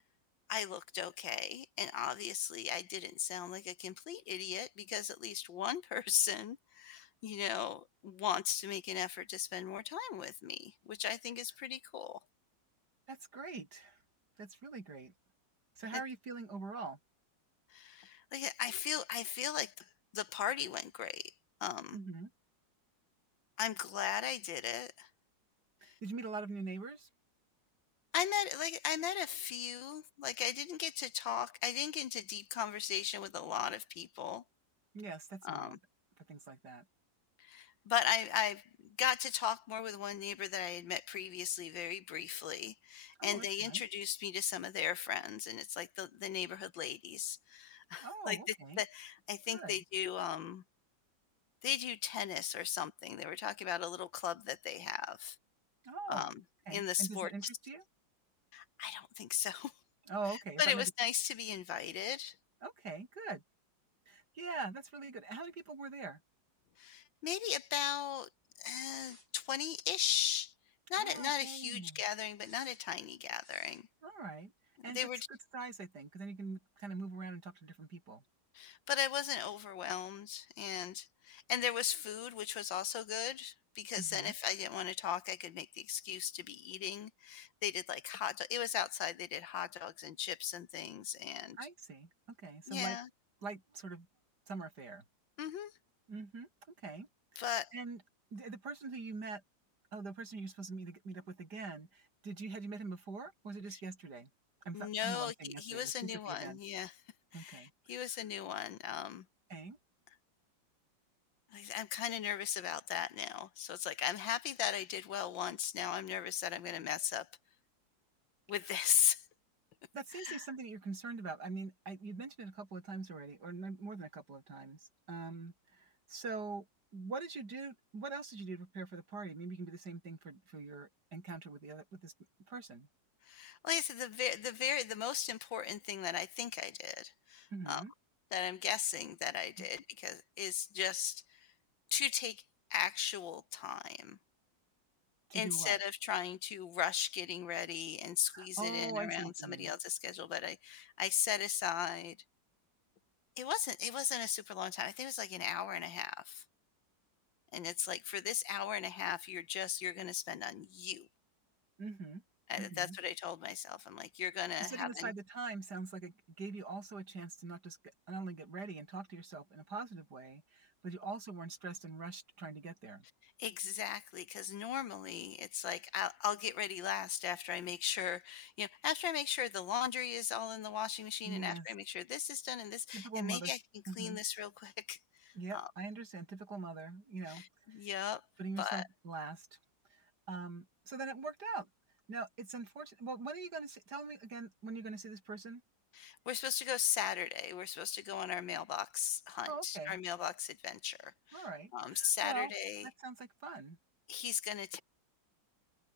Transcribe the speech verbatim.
I looked okay, and obviously I didn't sound like a complete idiot because at least one person, you know, wants to make an effort to spend more time with me, which I think is pretty cool. That's great. That's really great. So how It are you feeling overall? like, I I feel I feel like the the party went great. Um, Mhm. I'm glad I did it. Did you meet a lot of new neighbors? I met like, I met a few, like, I didn't get to talk I didn't get into deep conversation with a lot of people, Yes, that's nice um, for things like that. but I I got to talk more with one neighbor that I had met previously very briefly, Oh, and that's they nice. introduced me to some of their friends, and it's like the the neighborhood ladies. Like, Oh, the okay. the I think Good. they do, um, they do tennis or something. They were talking about a little club that they have, Oh, um, okay. in the And does it sports. interest you? I don't think so, Oh, okay. but But it was maybe nice to be invited. okay, good. Yeah, that's really good. How many people were there? Maybe about, uh, twenty-ish? Not a not a huge Okay. gathering, but not a tiny gathering. Alright. And They were that's j good size, I think, 'cause then you can kinda move around and talk to different people. but I wasn't overwhelmed, and and there was food, which was also good, because then Mhm. if I didn't wanna talk, I could make the excuse to be eating. They did, like, hot do it was outside, they did hot dogs and chips and things, and I see. Okay, so light yeah, light sort of summer fare. mhm, Mhm. Okay. but And the the person who you met oh, the person you're supposed to meet ag meet up with again, did you had you met him before, or was it just yesterday? I'm so no, No, I'm saying he he yesterday, was a this new okay one, then. yeah. Okay. He was a new one, um, Okay. like, I'm kinda nervous about that now. So it's like, I'm happy that I did well once, now I'm nervous that I'm gonna mess up with this. That seems to be something that you're concerned about. I mean, I you've mentioned it a couple of times already, or m more than a couple of times. Um, so what did you do what else did you do to prepare for the party? Maybe you can do the same thing for for your encounter with the other with this person. Like I said, the ve the very the most important thing that I think I did, um, Mhm. that I'm guessing that I did because is just to take actual time To do what? instead of trying to rush getting ready and squeeze it in Oh, I see around what you somebody mean. else's schedule, but I I set aside it wasn't it wasn't a super long time, I think it was like an hour and a half, and it's like, for this hour and a half, you're just you're gonna spend on you. Mhm. Uh, that's Mhm. what I told myself, I'm like, "You're gonna Setting have an." aside the time sounds like it gave you also a chance to not just get not only get ready and talk to yourself in a positive way, but you also weren't stressed and rushed trying to get there. Exactly, because normally it's like I'll I'll get ready last after I make sure, you know, after I make sure the laundry is all in the washing machine and after I Yes. make sure this is done and this Typical and maybe mother. I can clean Mhm. this real quick. Yep, Um, I understand, typical mother, you know, yep, putting but yourself last. Um, so then it worked out. Now, it's unfortunate well, when are you gonna see tell me again when you're gonna see this person? we're supposed to go Saturday. We're supposed to go on our mailbox Oh, hunt, okay. our mailbox adventure. Alright. Um, Well, Saturday, that sounds like fun. he's gonna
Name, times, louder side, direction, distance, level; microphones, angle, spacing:
voice 1, 0.5-12.2 15.9-16.0 17.7-21.3 21.6-22.0 23.6-25.1 25.8-26.0 28.1-34.4 35.4-35.8 37.4-50.6 51.6-55.4 56.1-56.4 56.7-57.3 58.5-59.7 60.3-62.4 66.8-68.3 68.6-70.5 70.9-73.9 74.9-75.3 78.5-91.6 92.7-93.1 95.4-95.7 97.4-97.7 103.7-103.8 104.7-106.9 107.3-109.3 111.5-117.3 118.5-119.2 120.1-120.4 133.3-137.8 138.3-141.5 141.9-142.4 142.7-144.2 145.3-152.2 153.4-156.4 157.5-161.1 162.5-165.1 173.2-183.6 184.0-185.7 187.3-188.2 188.6-188.8 195.9-201.5 201.7-202.9 204.1-204.8, left 10 dB, 75° left, 1.9 m, -37 dB
voice 2, 13.1-14.0 14.4-15.1 15.8-17.0 21.9-22.3 25.8-27.1 34.9-35.8 36.3-36.8 43.2-43.8 48.0-48.8 49.5-49.8 55.8-56.3 56.7-57.8 60.1-60.9 62.6-63.4 64.1-66.2 71.0-72.0 74.0-74.5 74.8-75.0 75.3-78.2 84.0-84.3 91.6-93.0 93.4-94.1 94.5-95.0 96.1-96.5 96.8-98.0 98.3-99.4 99.9-104.3 104.7-106.6 107.3-107.7 109.5-109.8 119.9-126.7 126.9-132.1 132.5-132.9 137.5-137.9 139.6-139.7 145.3-145.8 148.3-149.7 161.8-162.2 162.6-163.0 164.6-167.8 168.1-173.0 181.2-181.7 182.9-183.5 183.9-184.2 185.3-187.8 188.4-189.5 189.9-191.7 192.1-195.6 199.4-200.0 201.3-202.5 202.8-203.8, right 4 dB, 55° right, 4.6 m, -44 dB
sound 1, 68.8-69.3 69.8-70.3 72.3-72.8 73.4-73.8, left 2 dB, 55° left, 8.6 m, -59 dB
omnidirectional pair, 2.1 m